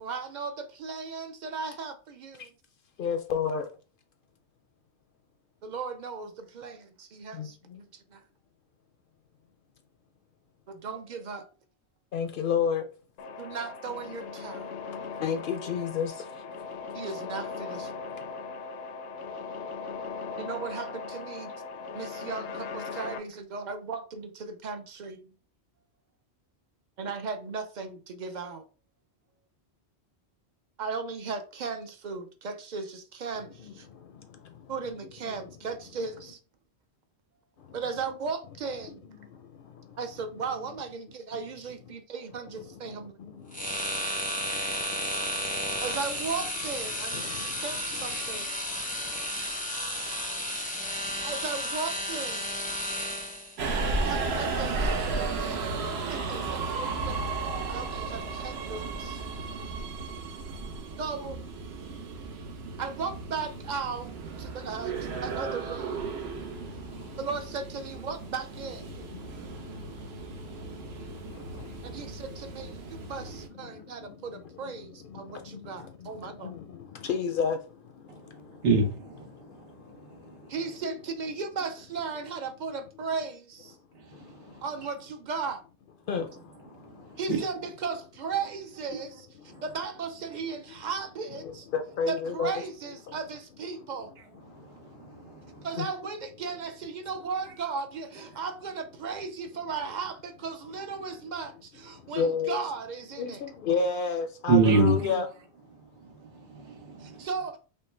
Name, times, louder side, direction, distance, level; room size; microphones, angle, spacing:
voice 1, 0.0-2.5 5.6-7.6 7.9-8.2 10.7-11.5 13.4-14.7 16.9-17.9 20.4-21.5 21.9-25.3 27.0-28.6 30.8-33.9 34.7-36.4 37.7-39.0 40.0-43.2 45.8-48.6 51.2-52.5 53.7-57.2 57.7-59.2 61.0-61.4 62.8-64.1 64.4-66.0 67.2-69.0 71.8-76.5 80.5-83.8 84.6-85.6 87.2-89.3 89.6-91.7 92.1-94.1 95.6-103.4 107.0-107.6, right 5 dB, 50° right, 0.6 m, -36 dB
voice 2, 3.0-3.7 7.3-7.8 12.1-12.9 15.2-16.4 33.6-34.7 35.3-35.4 37.6-37.7 39.2-40.0 42.7-45.8 47.1-47.6 64.6-64.7 66.2-67.2 68.9-72.3 72.8-73.3 73.6-74.7 75.1-78.6 79.3-80.5 84.1-84.6 86.1-87.2 89.5-89.6 91.4-92.5 93.1-93.2 94.5-95.9 102.0-102.6 103.2-105.3, left 6 dB, 60° left, 0.6 m, -34 dB
sound 1, 13.2-23.2, left 4 dB, 90° left, 0.9 m, -39 dB
sound 2, 43.5-53.6, equal, 10° left, 0.5 m, -33 dB
Subway metro underground, 53.6-73.5, right 4 dB, 70° right, 1.0 m, -34 dB
voice 3, 78.1-80.5 83.9-84.6 86.7-87.4 89.0-89.1 89.5-89.6 94.5-95.7 104.5-105.1 105.7-107.3, right 3 dB, 85° right, 1.3 m, -29 dB
5.4 x 2.1 x 3.2 m
omnidirectional pair, 1.1 m